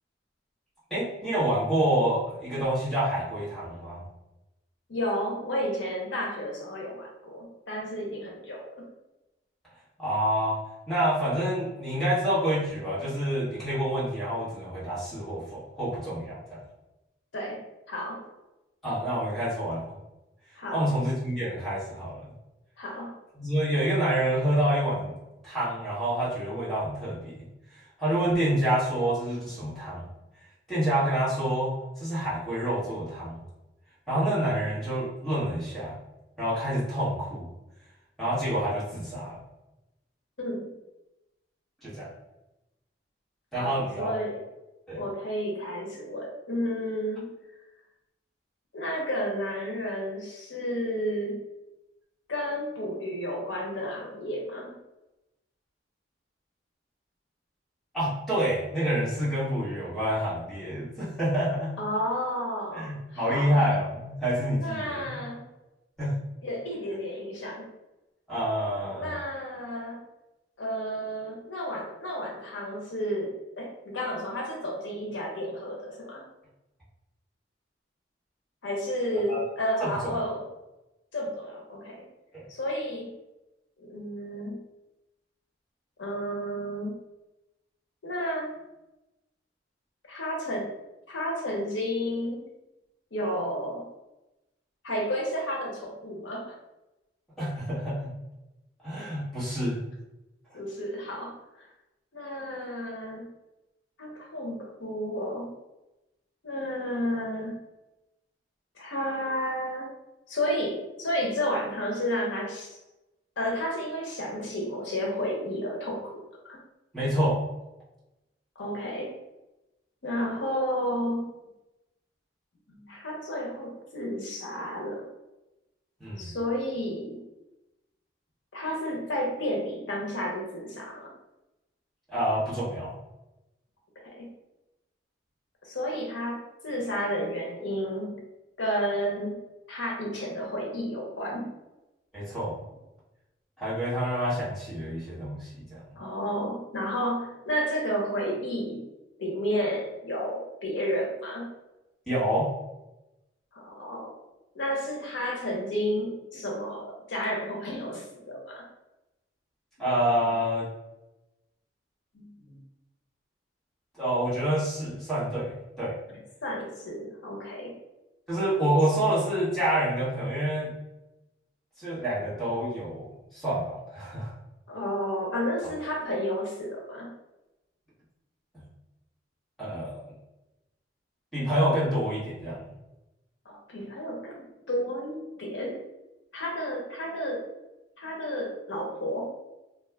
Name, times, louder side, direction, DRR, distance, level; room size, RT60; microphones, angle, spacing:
voice 1, 0.9-4.0 10.0-10.6 10.9-16.6 18.8-19.9 20.7-22.2 23.4-25.1 25.4-27.3 28.0-30.1 30.7-33.4 34.1-35.9 36.4-37.5 38.2-39.4 41.8-42.1 43.5-44.1 44.9-45.0 57.9-61.8 62.8-65.2 66.0-66.1 68.3-69.1 79.3-79.4 79.8-79.9 82.3-82.4 97.4-98.1 98.8-99.8 116.9-117.4 126.0-126.3 132.1-132.9 142.1-142.6 143.6-145.8 152.1-152.5 159.8-160.7 164.0-165.9 168.3-170.7 171.8-173.1 173.3-174.3 179.6-180.0 181.3-182.6, right 1 dB, ahead, -11 dB, 1.3 m, -27 dB
voice 2, 4.9-8.8 17.3-17.6 17.9-18.3 20.6-20.9 22.8-23.2 40.4-40.7 43.5-44.4 44.9-47.3 48.7-51.4 52.3-54.7 61.8-63.6 64.5-65.4 66.4-67.7 68.9-70.0 70.6-76.2 78.6-80.5 81.1-82.0 82.5-83.1 83.8-84.6 86.0-87.0 88.0-88.6 90.1-90.7 91.1-92.4 93.1-93.9 94.8-96.6 100.5-101.7 102.1-103.3 104.0-105.5 106.4-107.6 108.8-109.9 110.3-112.8 113.4-116.2 116.4-116.6 118.6-119.1 120.0-121.3 122.7-125.1 126.2-127.2 128.5-131.1 134.0-134.3 135.6-138.2 138.6-139.4 139.7-141.5 146.0-148.8 149.2-151.5 153.5-154.2 154.5-158.6 162.1-162.6 166.4-167.7 174.7-177.1 183.4-185.8 186.3-187.4 188.0-189.3, equal, 80° left, -1 dB, 0.7 m, -32 dB
2.6 x 2.3 x 3.3 m, 0.97 s
head